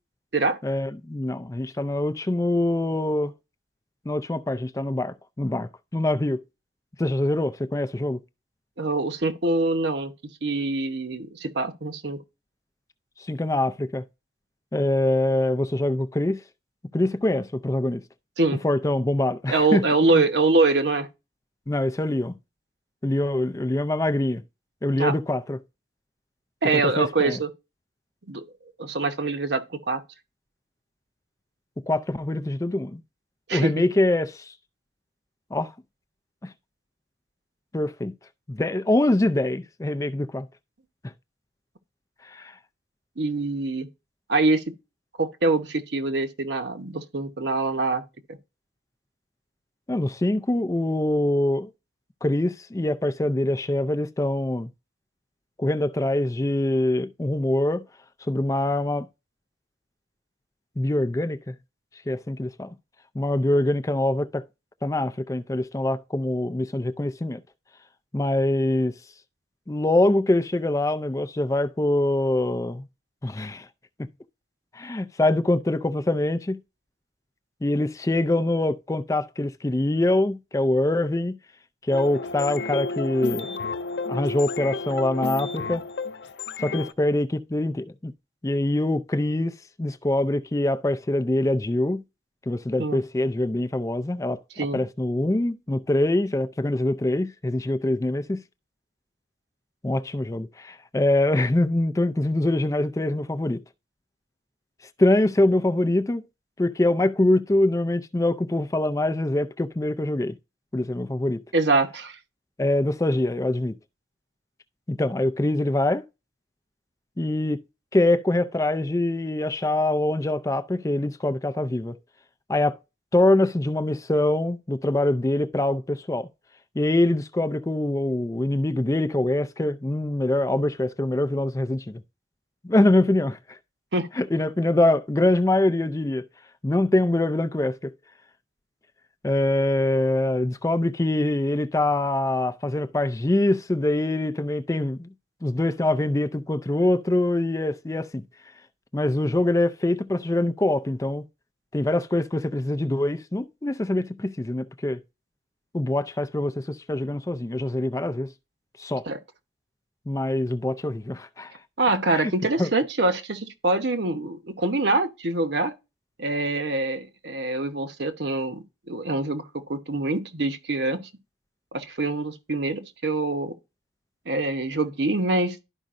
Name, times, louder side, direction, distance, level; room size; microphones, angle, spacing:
voice 1, 0.6-3.3 4.1-6.4 7.0-8.2 13.2-14.0 14.7-16.4 16.9-18.0 18.6-19.8 20.1-20.2 21.7-22.3 23.0-24.4 24.8-25.6 26.8-27.4 31.9-33.0 33.5-34.5 35.5-35.7 36.4-36.5 37.7-38.1 38.5-40.5 42.2-42.5 49.9-51.7 52.2-54.7 55.6-57.8 58.3-59.1 60.8-61.5 62.1-62.7 63.2-64.4 64.8-67.4 68.1-69.0 69.7-72.8 73.2-73.7 74.7-76.6 77.6-81.4 81.9-83.5 84.1-85.8 86.6-88.1 88.4-92.0 92.5-94.4 94.7-98.4 99.8-103.6 105.0-106.2 106.6-110.4 110.7-111.4 112.6-113.7 114.9-116.0 117.2-117.6 117.9-121.9 122.5-122.8 123.1-126.3 126.8-132.0 132.6-133.6 134.2-136.3 136.6-137.9 139.2-145.1 145.4-148.2 148.9-151.2 151.7-155.0 155.7-158.3 158.8-159.0 160.1-161.5 162.1-162.3 162.6-162.7, left 1 dB, 20° left, 0.4 m, -24 dB
voice 2, 8.8-10.1 10.4-12.2 18.4-18.6 19.5-21.1 25.0-25.2 26.6-27.5 28.3-28.4 28.8-30.0 33.5-33.7 43.2-43.9 44.3-44.6 45.2-48.0 92.8-93.0 94.6-94.8 111.5-112.2 133.9-134.1 159.1-159.2 161.8-165.7 166.2-171.1 171.7-173.5 174.3-175.6, right 2 dB, 75° right, 1.1 m, -24 dB
sound 1, 81.9-86.9, left 4 dB, 70° left, 0.5 m, -32 dB
12.0 x 5.2 x 2.5 m
head